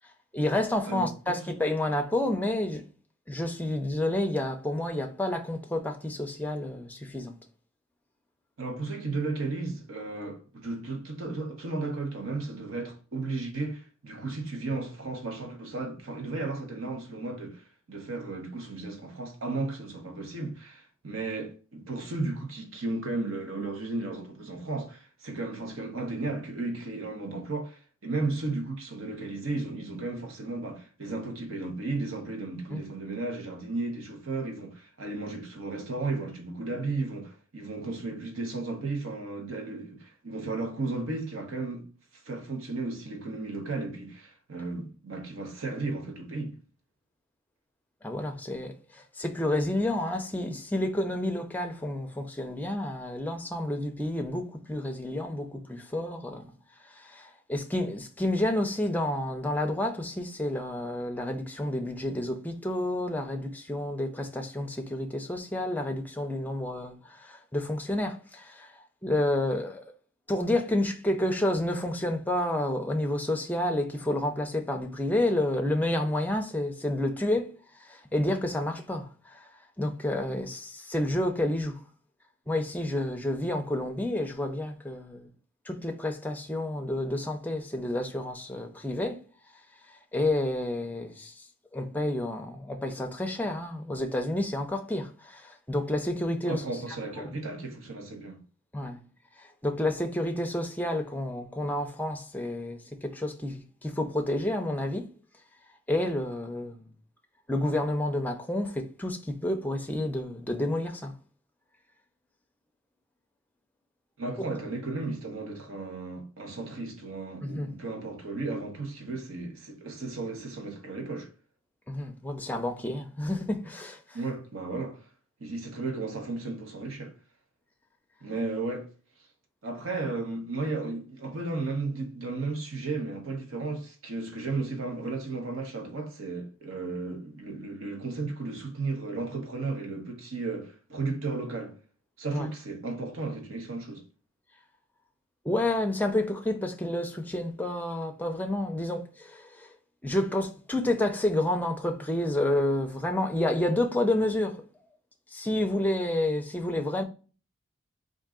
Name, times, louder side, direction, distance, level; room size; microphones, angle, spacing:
voice 1, 0.3-2.9 3.3-7.4 32.7-32.8 48.0-56.5 57.0-68.7 69.0-69.8 70.3-77.5 77.8-79.5 79.8-81.8 82.5-85.3 85.7-89.2 90.1-91.5 91.7-96.7 98.7-99.0 99.4-105.1 105.9-106.9 107.5-111.1 117.4-117.8 121.9-124.2 142.3-142.5 145.4-149.7 150.0-154.6 155.3-157.0, left 1 dB, 10° left, 0.5 m, -30 dB
voice 2, 0.9-1.4 8.6-41.8 42.2-46.6 96.4-98.4 114.2-121.3 124.1-125.0 125.4-127.1 128.2-128.9 129.6-141.8 142.2-144.0, right 3 dB, 75° right, 0.9 m, -34 dB
3.7 x 2.6 x 3.6 m
head